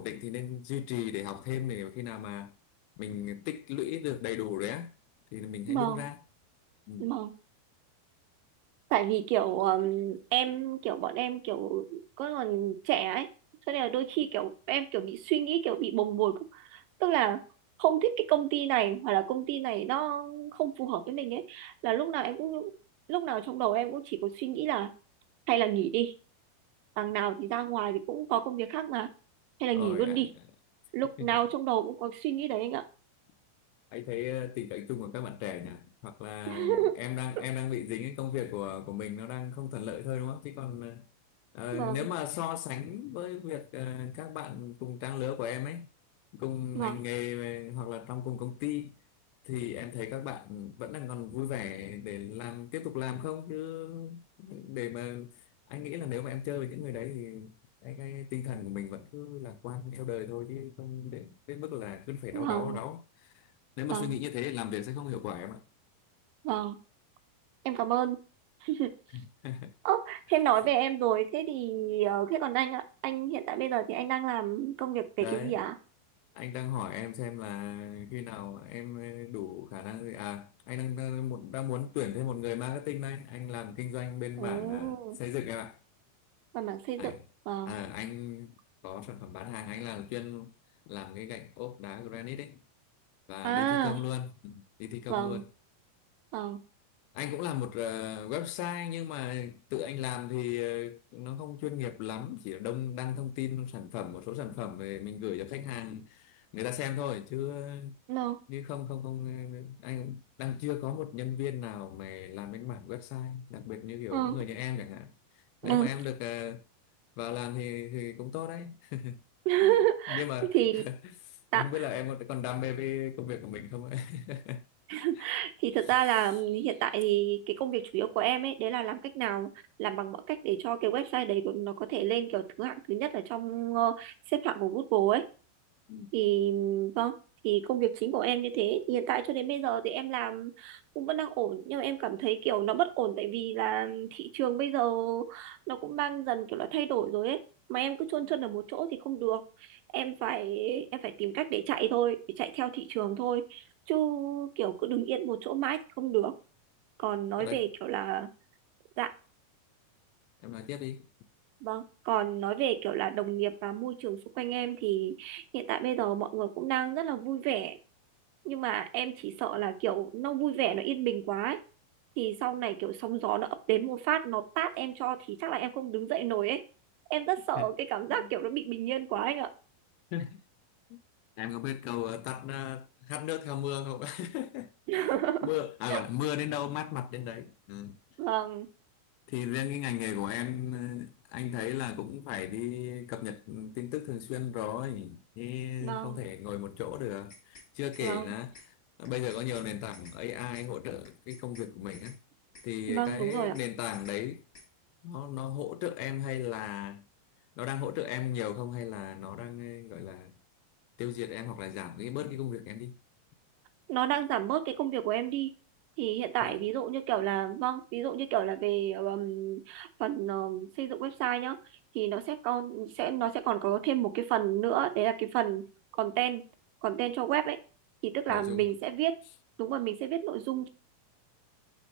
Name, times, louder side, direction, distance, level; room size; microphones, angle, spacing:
voice 1, 0.0-2.5 3.0-4.9 5.3-6.2 6.9-7.1 29.7-30.3 31.2-31.4 33.9-41.0 41.5-45.9 46.4-49.0 49.5-55.3 55.7-57.5 57.8-63.3 63.8-65.6 69.1-69.8 75.2-75.6 76.4-85.8 87.0-87.2 87.7-88.5 88.8-90.5 90.9-92.6 93.3-95.5 97.2-107.9 108.5-115.1 115.6-116.6 117.2-119.2 119.6-119.8 120.1-121.1 121.5-124.6 125.2-125.4 135.9-136.1 157.4-157.6 160.4-161.1 177.6-177.7 178.1-178.3 180.1-180.4 180.9-181.0 181.4-185.1 185.4-188.0 189.3-198.5 199.0-202.2 202.6-204.4 205.0-207.0 207.6-210.4 211.0-213.0 216.4-216.6 228.3-228.7, left 12 dB, 85° left, 2.3 m, -36 dB
voice 2, 5.7-6.0 7.0-7.3 8.9-13.3 13.7-17.4 17.8-22.7 23.1-24.9 25.5-26.1 27.0-29.1 29.6-30.3 30.9-32.8 36.5-36.9 41.7-42.1 46.8-47.0 62.3-62.8 63.9-64.2 66.4-66.8 67.7-68.2 68.6-68.9 69.9-75.8 84.4-85.2 86.5-87.1 87.5-87.7 93.4-94.0 95.1-95.4 96.3-96.6 108.1-108.4 114.1-114.4 115.6-115.9 119.5-120.2 120.5-120.8 121.5-121.6 124.9-129.5 129.8-135.3 136.1-137.2 137.4-147.4 147.7-149.4 149.7-156.3 157.0-158.3 159.0-159.1 161.6-167.8 168.5-171.6 172.2-176.6 177.1-179.5 184.9-185.5 185.9-186.0 188.2-188.7 195.8-196.2 198.0-198.3 202.9-203.5 213.9-215.5 216.0-221.6 222.0-225.6 225.9-226.5 226.8-227.6 228.0-229.2 229.6-230.7, right 13 dB, 75° right, 2.1 m, -30 dB
sound 1, 197.1-197.7 197.9-198.2 198.5-198.7 199.0-199.7 199.9-200.2 200.5-200.7 201.0-201.7 201.9-202.2 202.5-202.7 203.0-203.7 203.9-204.2 204.5-204.7, left 2 dB, 35° left, 1.9 m, -53 dB
4.6 x 4.4 x 5.3 m
omnidirectional pair, 4.3 m